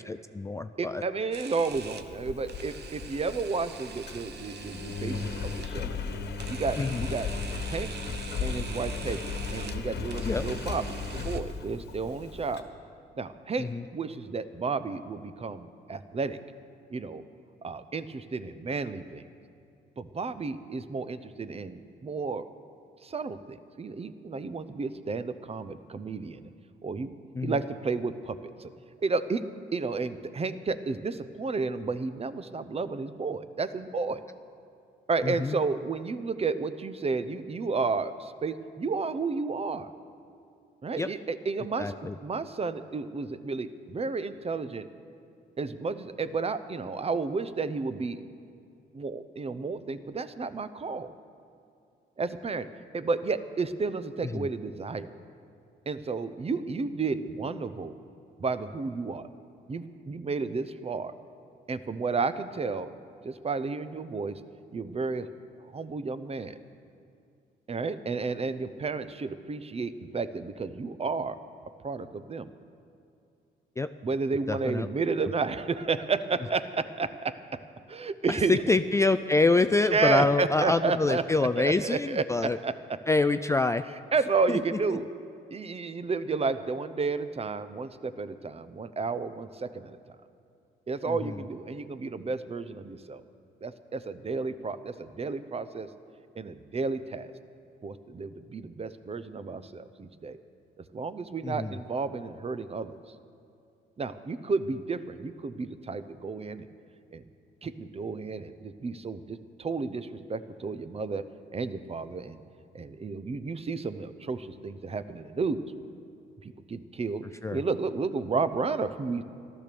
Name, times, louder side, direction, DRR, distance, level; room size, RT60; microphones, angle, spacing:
voice 1, 0.1-1.0 6.8-7.0 10.2-10.4 13.6-13.8 27.4-27.6 35.2-35.6 41.0-41.1 41.8-42.2 54.3-54.5 73.8-73.9 74.5-74.9 78.5-82.6 83.1-83.8 84.5-84.6 84.9-85.0 91.1-91.2 101.4-101.7 117.4-117.6, left 3 dB, 15° left, 11 dB, 0.3 m, -26 dB
voice 2, 0.8-5.9 6.5-7.3 7.6-7.9 8.4-12.6 13.2-16.4 16.9-17.2 17.6-19.2 20.0-22.5 23.0-26.5 26.8-27.2 27.4-28.7 29.0-29.4 29.7-34.2 35.1-39.9 40.8-44.8 45.6-48.2 48.9-51.1 52.2-52.7 52.9-55.1 55.9-58.0 58.4-59.3 59.7-61.1 61.7-62.9 63.2-64.4 64.7-65.3 65.6-66.5 67.7-71.4 71.8-72.5 74.0-77.3 77.9-78.6 79.9-81.2 81.6-83.0 84.1-85.1 85.5-90.0 90.9-93.2 93.6-95.9 96.4-97.3 97.8-100.4 100.9-103.0 104.0-106.7 107.1-107.2 107.6-111.2 111.5-112.4 112.7-115.7 116.4-117.2 117.5-119.2, right 4 dB, 30° right, 12 dB, 0.8 m, -32 dB
Camera, 1.3-11.4, right 6 dB, 55° right, 1.0 m, -45 dB
Engine, 1.7-12.6, left 5 dB, 55° left, 1.4 m, -36 dB
13.5 x 12.5 x 6.9 m, 2.5 s
cardioid pair, 90°, 20 cm